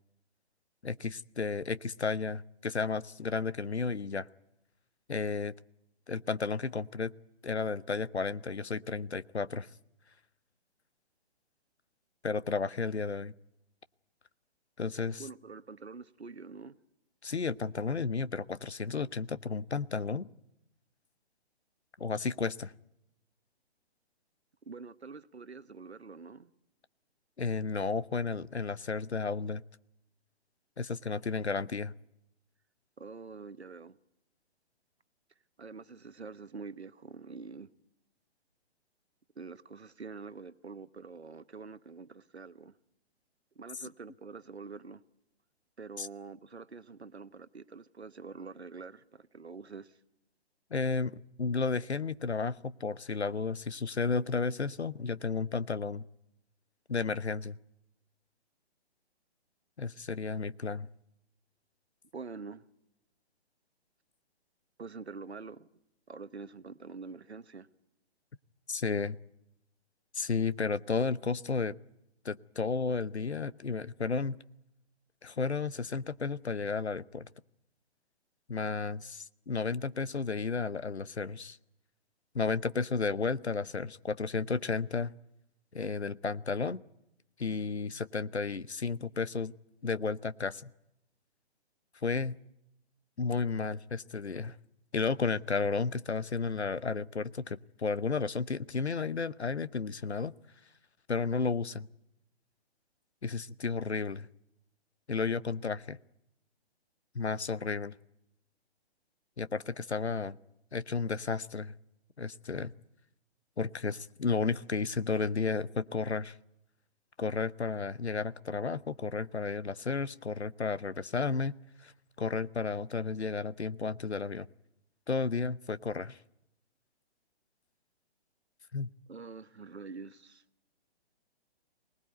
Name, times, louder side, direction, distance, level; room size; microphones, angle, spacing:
voice 1, 0.8-4.3 5.1-5.5 6.1-7.1 7.4-9.7 12.2-13.3 14.8-15.3 17.2-20.3 22.0-22.7 27.4-29.6 30.8-31.9 46.0-46.1 50.7-56.0 56.9-57.6 59.8-60.9 68.7-69.2 70.1-71.8 72.2-74.4 75.2-77.3 78.5-81.6 82.3-85.1 85.7-86.8 87.4-89.5 89.8-90.7 92.0-92.4 93.2-94.6 94.9-100.3 101.1-101.9 103.2-104.3 105.1-106.0 107.1-107.9 109.4-110.4 110.7-111.7 112.2-112.7 113.6-116.3 117.2-121.5 121.8-121.9 122.2-124.5 125.1-126.2 128.7-128.9, left 4 dB, 85° left, 0.8 m, -33 dB
voice 2, 15.2-16.8 24.6-26.5 33.0-34.0 35.6-37.7 39.3-42.7 43.6-45.0 45.8-50.0 62.1-62.6 64.8-65.7 66.1-67.7 129.1-130.4, right 4 dB, 80° right, 1.1 m, -46 dB
24.5 x 19.5 x 9.3 m
figure-of-eight pair, 130°, 32 cm